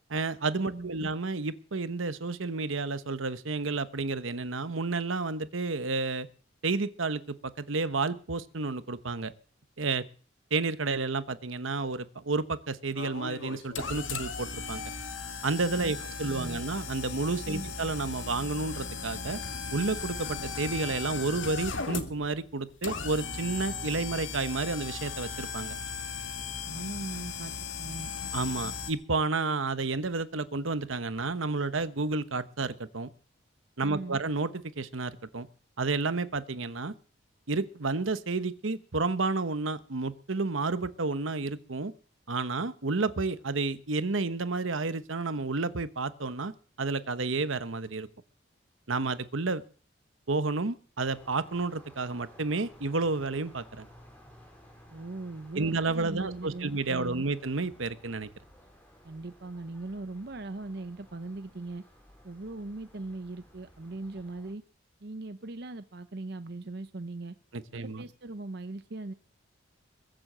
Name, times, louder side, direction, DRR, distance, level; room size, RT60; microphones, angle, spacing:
voice 1, 0.1-6.3 6.6-9.3 9.8-10.0 10.5-14.8 15.4-19.4 19.7-25.8 28.3-33.1 33.8-35.5 35.8-36.9 37.5-41.9 42.3-46.5 46.8-48.1 48.9-49.6 50.3-53.9 55.5-58.3 67.5-68.0, right 3 dB, 75° right, 13 dB, 1.1 m, -31 dB
voice 2, 0.7-1.1 15.8-16.6 17.5-17.7 26.7-27.5 27.8-28.1 33.8-34.2 54.9-57.2 59.0-61.8 62.2-64.6 65.0-67.3 67.7-69.1, right 2 dB, 55° right, 11 dB, 0.8 m, -40 dB
sound 1, 13.0-28.9, left 5 dB, 70° left, 2.2 m, -37 dB
sound 2, 51.0-64.5, equal, 10° left, 4.2 m, -56 dB
22.0 x 7.7 x 7.5 m, 0.41 s
head